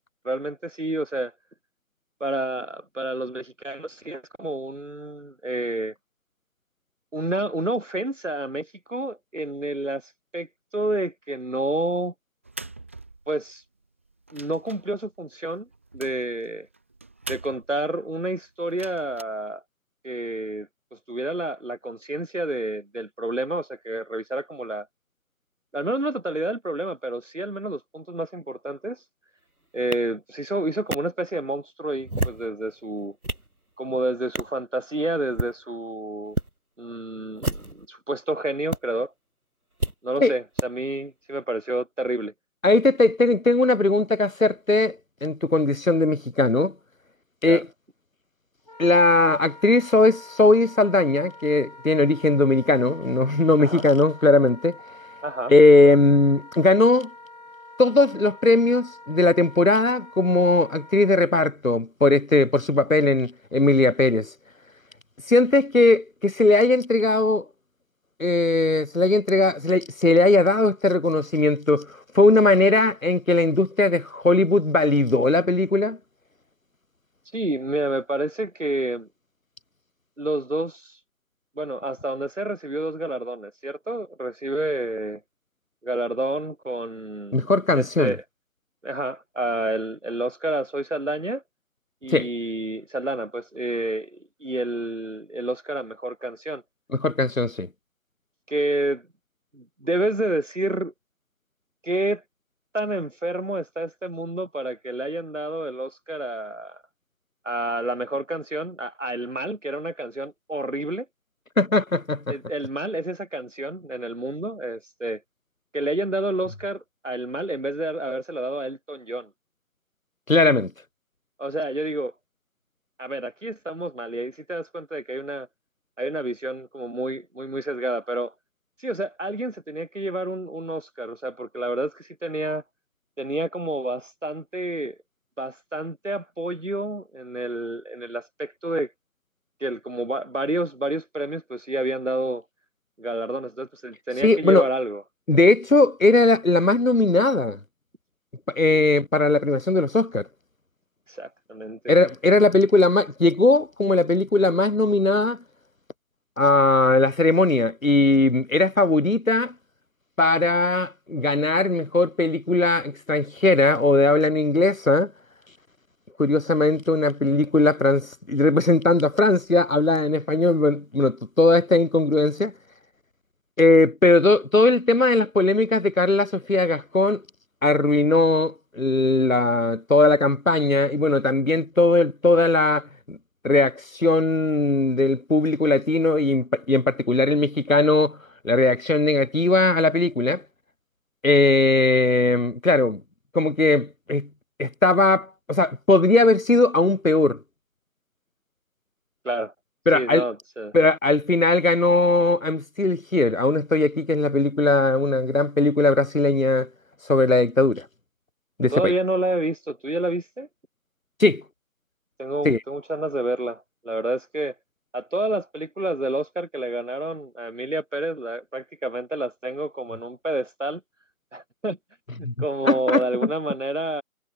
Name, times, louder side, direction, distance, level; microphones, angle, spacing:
voice 1, 0.2-1.3 2.2-5.9 7.1-10.0 10.3-10.5 10.7-12.1 13.3-13.6 14.3-15.7 15.9-16.7 17.3-19.6 20.0-20.7 21.1-24.9 25.7-29.0 29.7-33.1 33.8-36.4 36.8-39.1 40.0-42.3 47.5-47.6 53.6-53.9 55.2-55.5 77.3-79.1 80.2-81.0 81.6-85.2 85.8-87.5 87.8-88.2 88.8-91.4 92.0-96.6 98.5-99.0 99.5-100.9 101.8-102.2 102.7-106.8 107.4-111.1 112.3-115.2 115.7-119.3 121.4-122.1 123.0-125.5 126.0-128.3 128.8-132.6 133.2-135.0 135.4-138.9 139.6-142.4 143.0-145.0 151.1-151.9 199.2-199.5 199.9-200.8 208.7-210.5 212.2-214.5 214.9-220.8 221.3-221.8 222.2-224.0, right 1 dB, 60° right, 6.8 m, -29 dB
sound 1, 12.4-13.6 14.0-17.9 18.6-19.2, right 3 dB, 10° right, 4.3 m, -42 dB
sound 2, 29.9-30.0 30.9-31.0 32.0-32.5 33.0-33.5 34.3-34.6 35.2-35.5 36.3-36.5 37.3-37.9 38.7-38.8 39.8-39.9 40.6-40.7, right 1 dB, 85° right, 3.7 m, -28 dB
voice 2, 42.6-45.0 45.2-46.7 47.4-47.7 48.8-54.8 55.5-57.1 57.8-64.3 65.3-67.5 68.2-71.9 72.1-76.0 87.3-88.1 92.1-92.3 96.9-97.7 111.6-112.2 120.3-120.7 144.2-144.7 145.3-147.6 148.5-150.3 151.9-155.4 156.4-159.5 160.2-165.1 166.2-172.5 173.6-177.2 177.6-183.2 183.4-188.2 188.4-190.4 191.2-193.0 193.3-194.3 194.6-197.4 199.9-200.2 200.7-206.7 207.1-207.9 208.6-208.9 211.2-211.4 212.4-212.6 222.2-222.3 222.6-223.3, left 2 dB, 70° left, 1.9 m, -19 dB
Wind instrument woodwind instrument, 48.7-61.1, left 2 dB, 30° left, 7.2 m, -46 dB
figure-of-eight pair, 175°, 42 cm